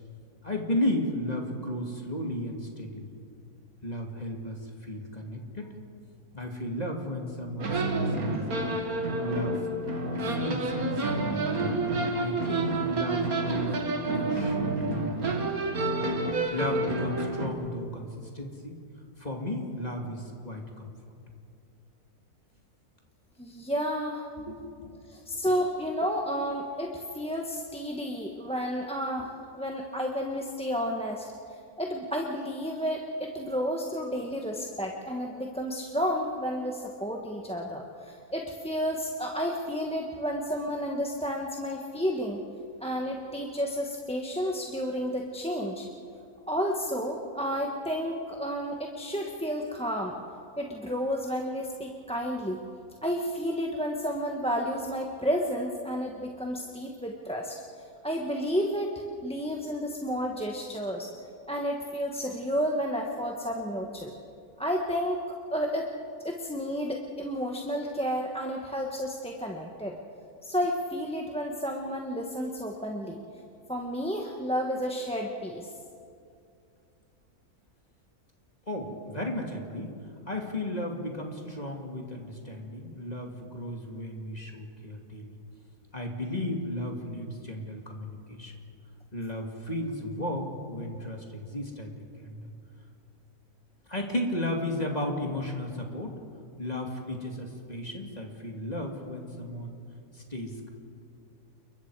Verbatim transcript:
I believe love grows slowly and steadily. Love helps us feel connected. I feel love when someone says love feels someone. I think love grows. Love becomes strong through consistency. For me, love is quite comfort. Yeah. So you know, um, it feels steady when uh, when I when we stay honest. It I believe it it grows through daily respect and it becomes strong when we support each other. It feels uh, I feel it when someone understands my feeling and it teaches us patience during the change. Also, I think um, it should feel calm. It grows when we speak kindly. I feel it when someone values my presence and it becomes deep with trust. I believe it lives in the small gestures and it feels real when efforts are mutual. I think uh, it, it's need emotional care and it helps us stay connected. So I feel it when someone listens openly. For me, love is a shared peace. Oh, very much agree. I feel love becomes strong with understanding. Love grows when we show care daily. I believe love needs gentle communication. Love feels warm when trust exists, I think. And I think love is about emotional support. Love teaches us patience. I feel love when someone stays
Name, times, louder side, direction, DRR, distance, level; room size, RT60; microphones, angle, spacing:
voice 1, 0.4-3.1 3.8-5.7 6.3-8.6 9.2-9.6 10.2-11.7 12.1-13.8 14.1-15.1 16.5-18.7 19.2-20.9 24.5-25.0 25.3-25.4 29.2-29.3 78.7-79.9 80.3-85.3 85.9-88.5 89.1-92.4 93.9-96.1 96.6-99.8 100.1-100.7, left 1 dB, 25° left, 1 dB, 2.3 m, -34 dB
sound 1, 7.6-17.5, right 2 dB, 65° right, 2.2 m, -29 dB
voice 2, 23.4-24.3 25.1-31.2 31.8-42.4 42.8-45.9 46.5-50.2 50.6-52.6 53.0-57.6 58.0-58.9 59.2-61.1 61.5-64.1 64.6-65.2 65.5-65.9 66.2-70.0 70.4-73.2 73.7-75.7, equal, 5° left, 0 dB, 1.2 m, -31 dB
29.5 x 22.5 x 4.8 m, 2.4 s
omnidirectional pair, 1.7 m